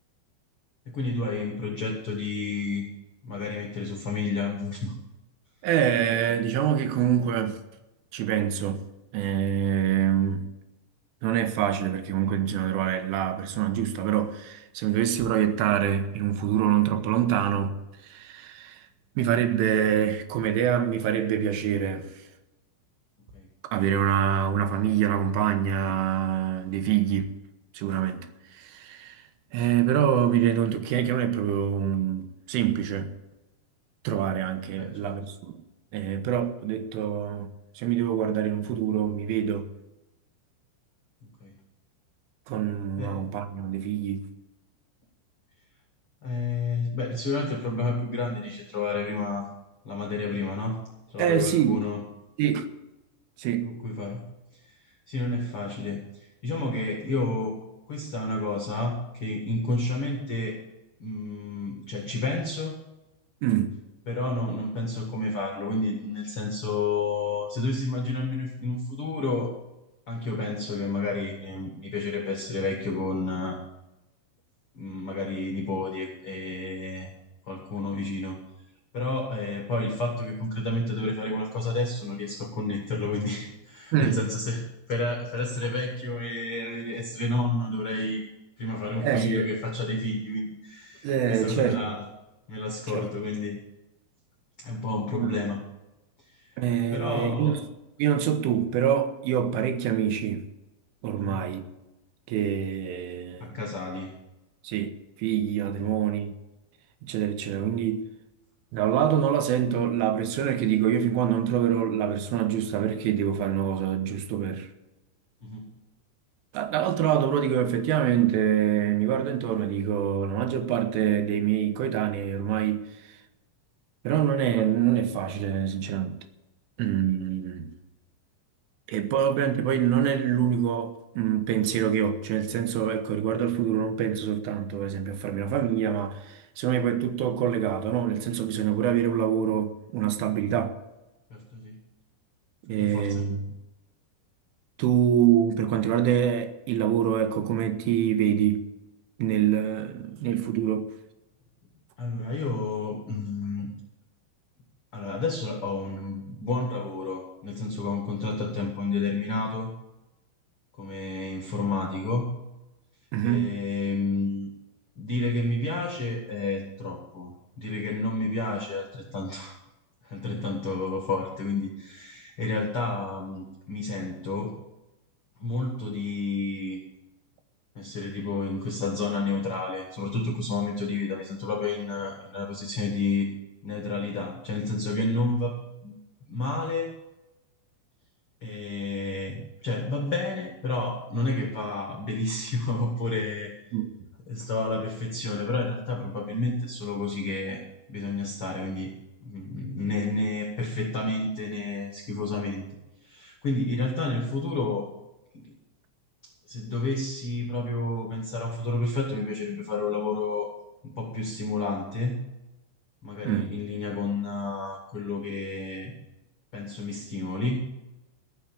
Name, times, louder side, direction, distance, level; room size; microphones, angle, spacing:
voice 1, 0.8-2.9 3.2-4.9 23.3-23.5 34.7-35.1 41.4-41.5 43.0-43.2 46.2-49.5 49.8-50.8 51.1-52.0 53.6-54.2 55.1-56.0 56.4-57.6 57.9-60.6 61.0-62.8 64.1-69.5 70.1-73.6 74.7-77.1 77.5-78.4 78.9-84.6 84.9-88.2 88.6-92.0 92.5-93.6 94.6-95.6 96.9-97.6 101.1-101.4 103.4-104.1 105.8-105.9 115.4-115.7 141.3-141.8 142.7-143.2 152.0-153.7 154.9-159.7 160.8-162.3 163.2-164.5 165.0-169.5 170.0-174.5 175.4-176.8 177.7-183.3 183.6-185.6 185.8-185.9 186.3-186.9 188.4-193.5 194.3-197.6 197.9-198.9 199.2-202.6 203.0-204.9 205.3-205.5 206.2-210.5 210.8-212.2 213.0-215.9 216.5-217.7, left 3 dB, 70° left, 1.3 m, -30 dB
voice 2, 5.6-7.6 8.1-8.9 9.1-10.5 11.2-18.8 19.2-22.1 23.7-27.3 27.8-28.2 28.5-29.2 29.5-33.1 34.1-35.6 35.9-39.7 42.5-44.3 51.2-51.8 52.4-52.7 53.4-53.8 56.6-56.7 63.4-63.8 83.9-84.2 89.0-89.5 91.0-91.8 92.9-93.1 95.1-95.4 96.6-97.6 98.0-100.5 101.0-101.7 102.3-103.6 104.6-106.3 107.0-108.1 108.7-114.7 116.5-122.9 124.1-126.2 126.8-127.7 128.9-140.8 142.6-143.4 144.8-148.7 149.2-150.9 163.1-163.6 193.7-193.9 213.3-213.5, right 10 dB, 85° right, 3.7 m, -25 dB
17.5 x 6.4 x 8.6 m
omnidirectional pair, 5.5 m